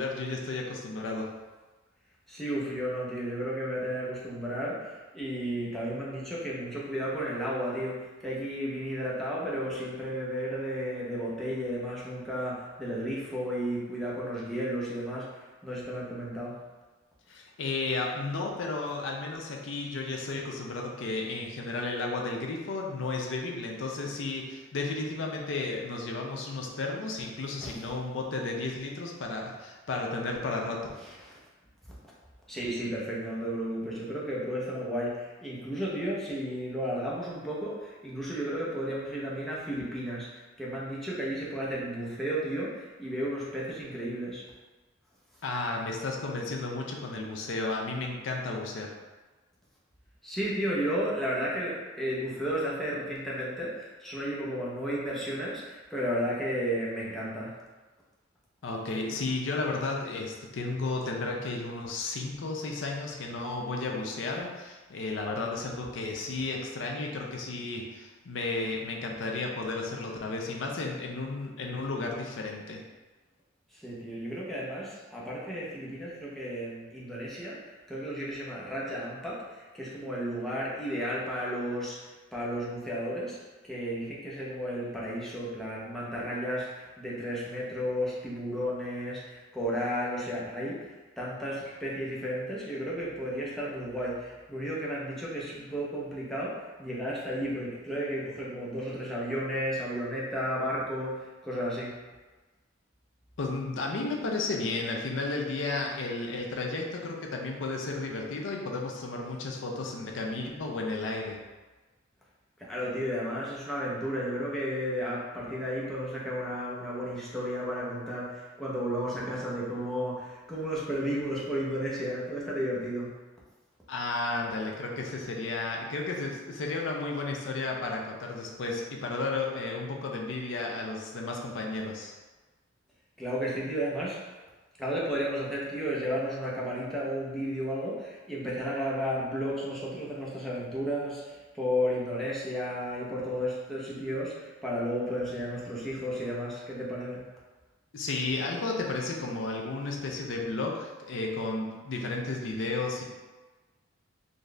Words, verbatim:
Yo ya estoy acostumbrado. Sí, uf, yo no, tío, yo creo que me voy a tener que acostumbrar y también me han dicho que mucho cuidado con el agua, tío, que hay que ir bien hidratado, pero siempre beber de, de botella y demás, nunca del grifo y cuidado con los hielos y demás, no sé si te lo han comentado. Eh, no, pero al menos aquí yo ya estoy acostumbrado que en general el agua del grifo no es bebible. Entonces sí, definitivamente nos llevamos unos termos, incluso si no un bote de diez litros para, para tener para rato. Sí, sí, perfecto, no te preocupes. Yo creo que puede estar guay. Incluso, tío, si lo alargamos un poco, incluso yo creo que podríamos ir también a Filipinas, que me han dicho que allí se puede hacer buceo, tío, y veo unos peces increíbles. Ah, me estás convenciendo mucho con el buceo. A mí me encanta bucear. Sí, tío, yo la verdad que el buceo desde hace recientemente solo llevo como nueve inversiones, pero la verdad que me encanta. Ok, sí, yo la verdad este, tengo, tendrá que ir unos cinco o seis años que no voy a bucear. Eh, la verdad es algo que sí extraño y creo que sí me, me encantaría poder hacerlo otra vez y más en, en un, en un lugar diferente. Sí, tío, yo creo que además, aparte de Filipinas, creo que en Indonesia, creo que un sitio que se llama Raja Ampat, que es como el lugar ideal para los, para los buceadores, que dicen que es como el paraíso, en plan, mantarrayas de tres metros, tiburones, coral, o sea, hay tantas especies diferentes que yo creo que podría estar muy guay. Lo único que me han dicho que es un poco complicado llegar hasta allí, porque tú hay que coger como dos o tres aviones, avioneta, barco, cosas así. Pues a mí me parece bien, al final del día el, el trayecto creo que también puede ser divertido y podemos tomar muchas fotos en el camino o en el aire. Claro, tío, y además es una aventura. Yo creo que a partir de ahí podemos sacar una, una buena historia para contar cuando volvamos a casa de cómo, cómo nos perdimos por Indonesia. Puede estar divertido. Ah, dale, creo que ese sería, creo que ese sería una muy buena historia para contar después y para dar eh, un poco de envidia a los demás compañeros. Claro que sí, tío, además, algo que podríamos hacer, tío, es llevarnos una camarita o un vídeo o algo y empezar a grabar vlogs nosotros de nuestras aventuras por Indonesia y por todos estos sitios para luego poder enseñar a nuestros hijos y demás. ¿Qué te parece? Si algo te parece como alguna especie de blog eh, con diferentes videos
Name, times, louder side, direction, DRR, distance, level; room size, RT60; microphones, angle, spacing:
voice 1, 0.0-1.3 17.3-31.0 45.4-48.9 58.6-72.8 103.4-111.4 123.9-132.1 147.9-153.0, left 3 dB, 70° left, 0 dB, 0.5 m, -33 dB
voice 2, 2.3-16.6 27.6-27.8 31.0-31.4 32.5-44.5 50.2-57.5 73.7-77.6 77.9-83.4 83.6-101.9 112.6-123.1 133.2-134.2 134.8-147.2, equal, ahead, -7 dB, 0.7 m, -33 dB
3.9 x 2.4 x 3.2 m, 1.2 s
head